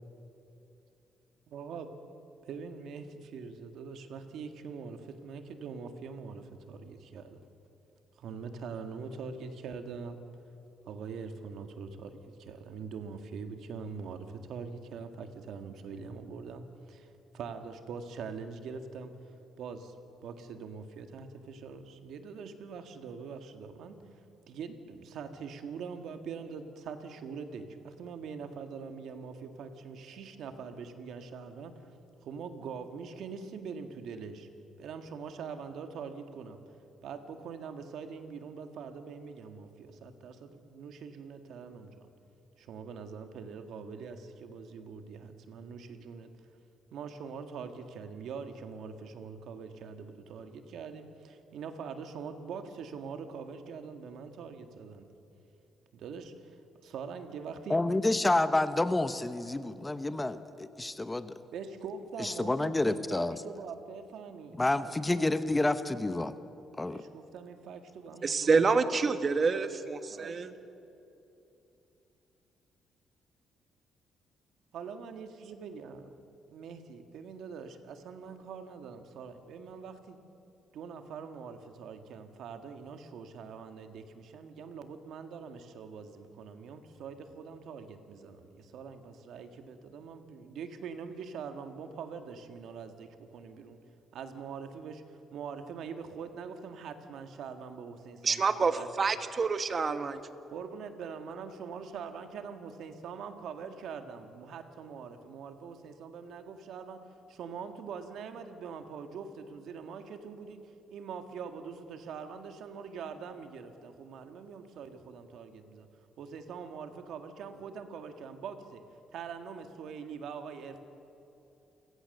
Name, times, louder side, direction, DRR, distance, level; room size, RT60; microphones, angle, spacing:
voice 1, 1.5-1.9 2.4-7.4 8.2-10.2 10.8-19.9 20.2-31.9 32.2-34.5 34.8-36.6 37.0-41.9 42.6-46.3 46.9-55.1 55.9-57.8 61.5-65.6 66.9-68.9 70.1-70.5 74.7-76.2 76.5-80.2 80.7-93.8 94.1-99.1 100.5-115.9 116.2-118.8 119.1-120.8, right 5 dB, 75° right, 7 dB, 1.8 m, -43 dB
voice 2, 57.7-61.3 62.2-63.4 64.6-66.3 66.8-67.0, left 2 dB, 15° left, 12 dB, 0.9 m, -29 dB
voice 3, 68.2-70.5 98.2-100.2, right 4 dB, 40° right, 10 dB, 1.4 m, -27 dB
28.5 x 16.5 x 6.7 m, 2.9 s
cardioid pair, 90°, 0 cm